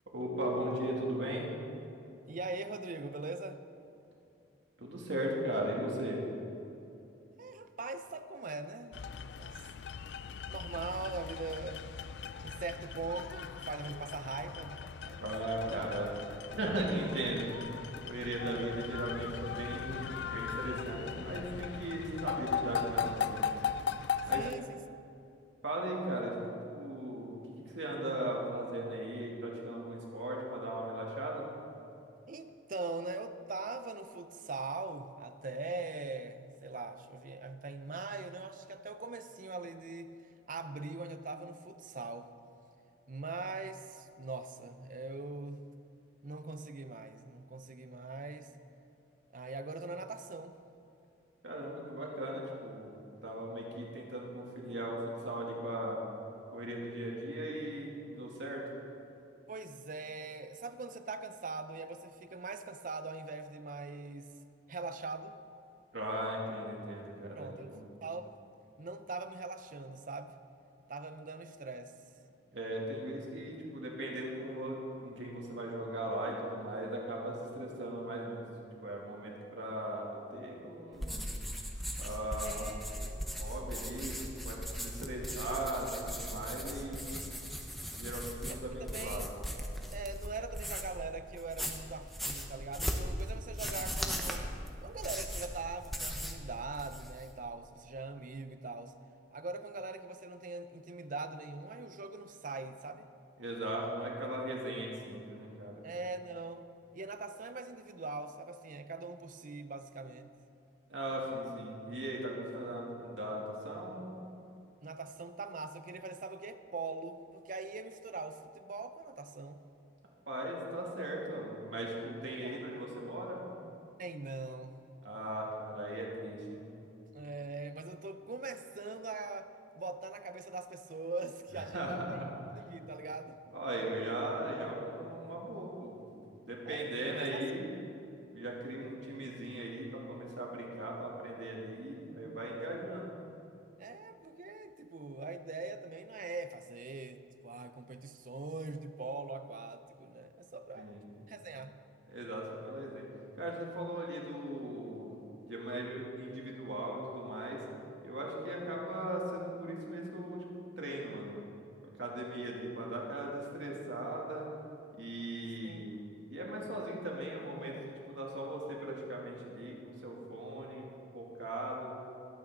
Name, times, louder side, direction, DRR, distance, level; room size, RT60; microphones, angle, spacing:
voice 1, 0.1-1.5 4.8-6.2 15.2-16.1 16.5-17.5 18.0-23.6 24.3-24.4 25.6-26.4 26.7-31.5 51.4-53.0 53.2-56.0 56.5-58.6 65.9-67.9 72.5-74.8 75.0-78.4 78.8-81.3 82.0-83.1 83.4-84.2 84.4-87.4 87.9-89.3 103.4-105.8 110.9-114.1 120.3-123.4 125.0-126.7 131.6-132.3 132.5-132.6 133.5-136.1 136.5-137.7 138.3-143.1 150.8-151.0 152.1-153.1 153.4-155.2 155.5-157.6 158.0-161.5 162.0-164.5 164.9-166.0 166.3-170.8 171.1-171.9, right 1 dB, 90° right, -2 dB, 2.6 m, -38 dB
voice 2, 2.3-3.6 7.4-9.0 9.4-9.6 10.5-11.9 12.4-15.2 15.7-15.8 18.4-18.5 24.3-24.8 32.3-40.1 40.5-42.3 43.1-45.7 46.2-48.5 49.3-50.6 59.5-64.3 64.7-65.4 67.3-68.4 68.8-70.3 70.9-71.9 82.4-83.3 88.5-89.3 89.9-94.5 94.8-98.9 99.3-103.1 105.8-106.6 106.9-110.3 114.8-119.6 122.4-122.8 124.0-124.8 127.1-129.5 129.7-132.2 132.6-133.5 136.7-137.7 143.8-151.0 151.3-151.8 165.6-166.0, right 3 dB, 45° right, 10 dB, 0.6 m, -42 dB
sound 1, 8.9-24.5, left 7 dB, 65° left, 0.4 m, -38 dB
sound 2, 81.0-91.0 91.4-96.4 96.7-97.3, equal, ahead, 0.9 m, -39 dB
21.0 x 8.9 x 3.9 m, 2.7 s
head